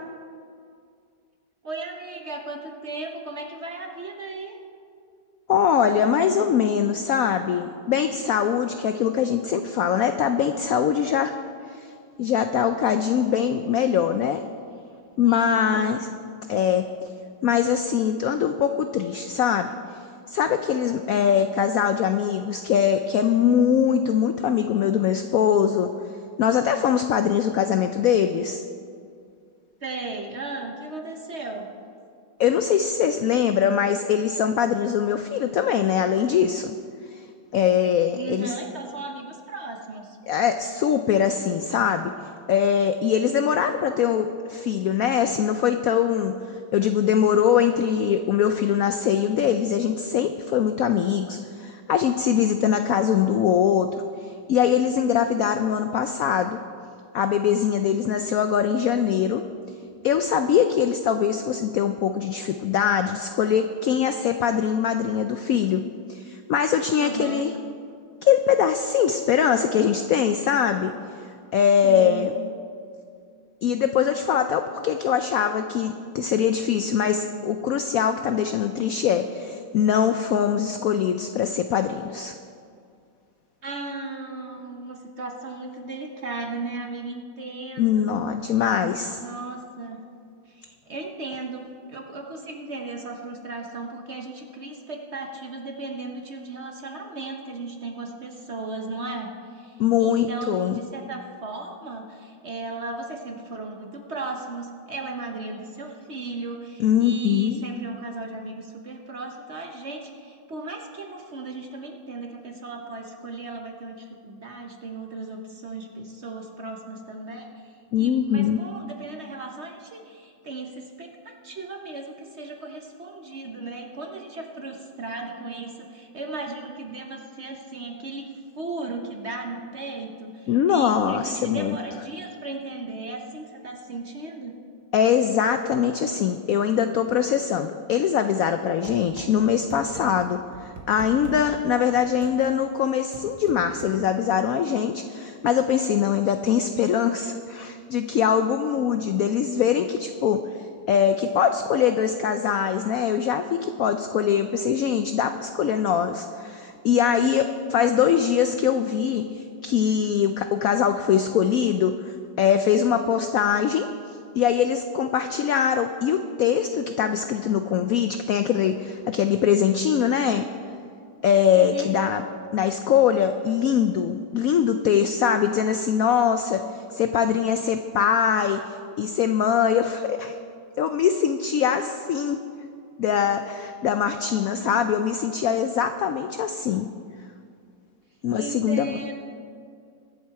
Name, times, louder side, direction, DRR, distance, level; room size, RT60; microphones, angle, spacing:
voice 1, 1.6-4.6 15.2-16.1 29.8-31.7 38.1-40.2 67.0-67.5 71.8-72.5 83.6-88.3 89.2-90.0 90.5-134.6 171.5-172.0 184.3-184.8 188.3-189.1, right 3 dB, 50° right, 3 dB, 0.9 m, -36 dB
voice 2, 5.5-11.4 11.7-11.9 12.2-14.4 15.2-16.0 16.5-16.8 17.4-19.7 20.3-25.9 26.4-28.6 32.4-36.7 37.5-38.5 40.3-42.1 42.5-54.0 54.5-56.6 57.1-59.4 60.0-65.8 66.1-67.5 68.2-70.9 71.5-72.3 73.6-82.3 87.8-89.2 99.8-100.8 106.8-107.6 117.9-118.6 130.5-131.8 134.9-150.4 150.9-163.9 164.3-170.5 171.2-172.2 172.5-178.6 179.0-180.4 180.8-182.4 183.0-186.9 188.2-188.9, left 8 dB, 75° left, 8 dB, 0.8 m, -22 dB
sound 1, 138.8-139.3 139.7-140.0 140.5-141.4 141.9-142.3 143.1-143.9, right 3 dB, 75° right, 2.2 m, -40 dB
22.0 x 7.3 x 4.7 m, 2.3 s
omnidirectional pair, 2.0 m